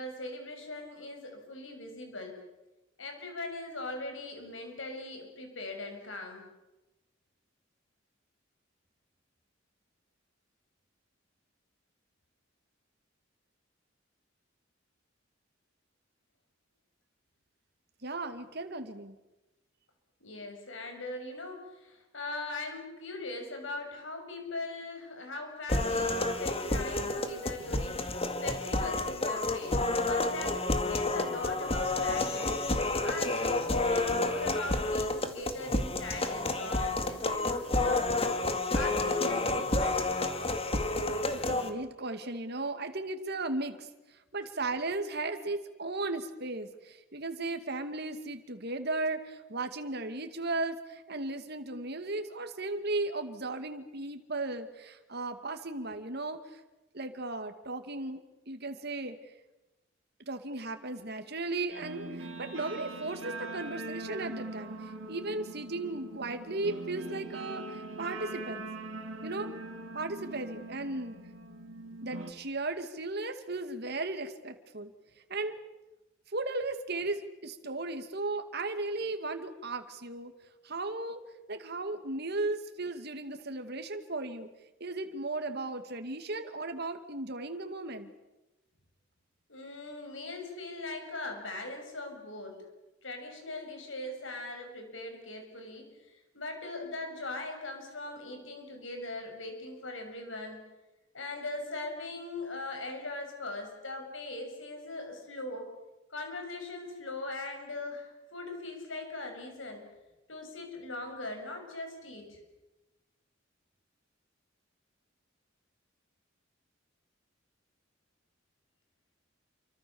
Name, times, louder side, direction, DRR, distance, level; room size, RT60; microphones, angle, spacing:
voice 1, 0.0-2.3 3.0-6.5 20.2-32.6 33.0-38.3 38.7-40.1 89.5-92.6 93.0-100.6 101.1-105.7 106.1-109.9 110.3-112.4, left 2 dB, 75° left, 4 dB, 6.9 m, -40 dB
voice 2, 18.0-19.1 41.3-56.6 56.9-59.3 60.3-68.7 69.2-69.5 69.9-71.2 72.0-74.9 75.3-75.6 76.3-80.3 80.6-81.2 81.5-84.5 84.8-88.1, right 2 dB, 55° right, 7 dB, 2.4 m, -36 dB
sound 1, 25.7-41.7, left 2 dB, 30° left, 2.2 m, -30 dB
Guitar, 61.7-72.3, right 2 dB, 85° right, 3.2 m, -42 dB
29.0 x 24.5 x 7.2 m, 1.0 s
head